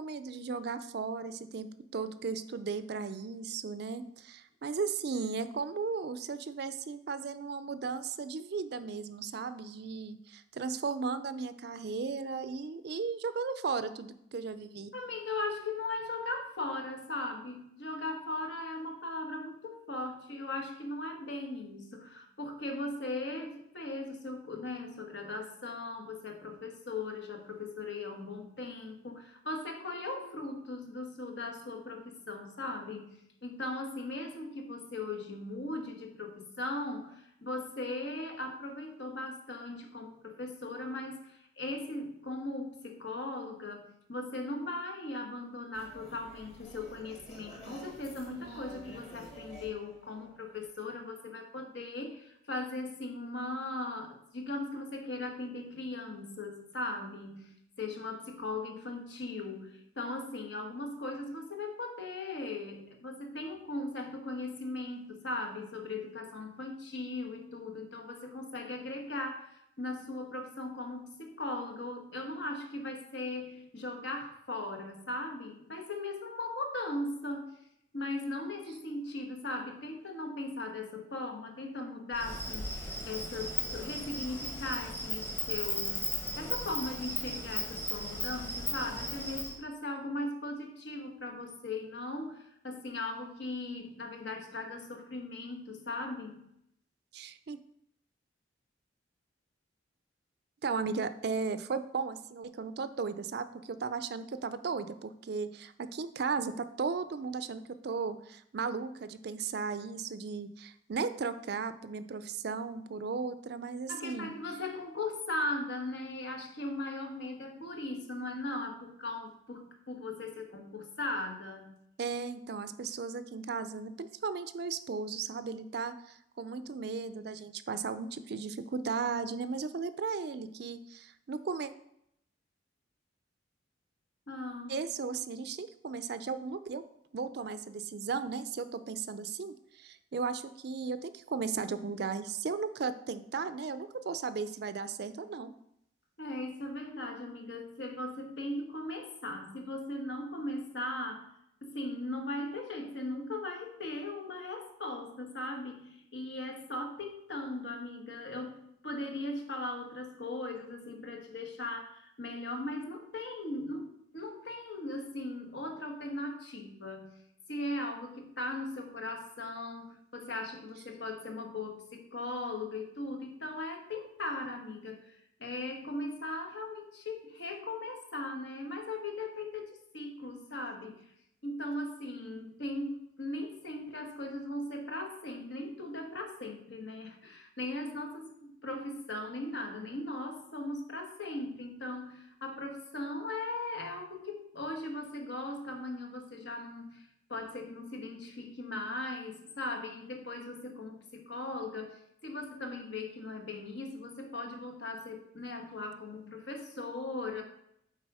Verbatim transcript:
com medo de jogar fora esse tempo todo que eu estudei para isso, né. Mas assim, é como se eu estivesse fazendo uma mudança de vida mesmo, sabe, de transformando a minha carreira e e jogando fora tudo que eu já vivi. Amiga, eu acho que não é jogar fora, sabe? Jogar fora é uma palavra muito forte. Eu acho que não é bem isso, porque você fez o seu, né, sua graduação, você é professora, já professorei há um bom tempo, você colheu frutos do seu, da sua profissão, sabe? Então, assim, mesmo que você hoje mude de profissão, você aproveitou bastante como professora, mas esse, como psicóloga, você não vai abandonar totalmente o seu conhecimento. Com certeza, muita coisa que você aprendeu como professora, você vai poder fazer assim uma, digamos que você queira atender crianças, sabe? Seja uma psicóloga infantil. Então, assim, algumas coisas você vai poder, você tem um certo conhecimento, sabe, sobre educação infantil e tudo, então você consegue agregar na sua profissão como psicóloga. Eu não acho que vai ser jogar fora, sabe? Vai ser mesmo uma mudança, mas não nesse sentido, sabe? Tenta não pensar dessa forma, tenta mudar, assim, essa, ressignificar, assim, esse seu, essa forma de enxergar essa sua mudança, sabe? Até mesmo para ser algo mais positivo para você e não, assim, algo que, na verdade, traga sofrimento, sabe? Então, amiga, é, foi bom, assim, que eu não tô doida, sabe? Porque eu tava achando que eu tava doida, porque aqui em casa tá todo mundo achando que eu tô maluca de pensar isso, de, né, trocar minha profissão por outra, mas A questão é que assim, você é concursada, né? Acho que o maior medo é por isso, não é não? É por causa, por, por você ser concursada? é, então, as pessoas aqui em casa, né, principalmente meu esposo, sabe? Ele tá com muito medo da gente passar algum tipo de dificuldade, né? Mas eu falei pra ele que no começo Ah, Esse, ou assim, a gente tem que começar de algum lugar. Eu vou tomar essa decisão, né? Se eu tô pensando assim, eu acho que eu tenho que começar de algum lugar. E se eu nunca tentar, né? Eu nunca vou saber se vai dar certo ou não. é, isso é verdade, amiga. Se você tem que começar. Se você não começar, assim, não vai ter jeito. Você nunca vai ter uma resposta, sabe? E é só tentando, amiga. Eu poderia te falar outras coisas, assim, para te deixar melhor, mas não tem, não, não tem, assim, outra alternativa. Se é algo que está no seu coração, você acha que você pode ser uma boa psicóloga e tudo, então é tentar, amiga. É começar a realmente recomeçar, né? Mas a vida é feita de ciclos, sabe? Então, assim, tem, nem sempre as coisas vão ser para sempre, nem tudo é para sempre, né? Nem as nossas profissão, nem nada, nem nós somos para sempre. Então, a profissão é, é algo que hoje você gosta, amanhã você já não, pode ser que não se identifique mais, sabe? E depois você, como psicóloga, se você também vê que não é bem isso, você pode voltar a ser, né, atuar como professora,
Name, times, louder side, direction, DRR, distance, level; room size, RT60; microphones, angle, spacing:
voice 1, 0.0-14.9 97.1-97.6 100.6-114.3 122.0-131.7 134.7-136.8 137.1-145.5, right 5 dB, 60° right, 12 dB, 0.4 m, -36 dB
voice 2, 14.9-77.6 77.9-96.5 113.9-121.8 134.3-134.8 146.2-151.3 151.6-167.2 167.5-181.1 181.4-207.4, left 2 dB, 70° left, 3 dB, 1.2 m, -39 dB
sound 1, 45.7-50.9, right 1 dB, 35° left, 1.7 m, -51 dB
Insect, 82.1-89.5, left 1 dB, 10° left, 1.0 m, -36 dB
8.3 x 3.7 x 4.8 m, 0.74 s
head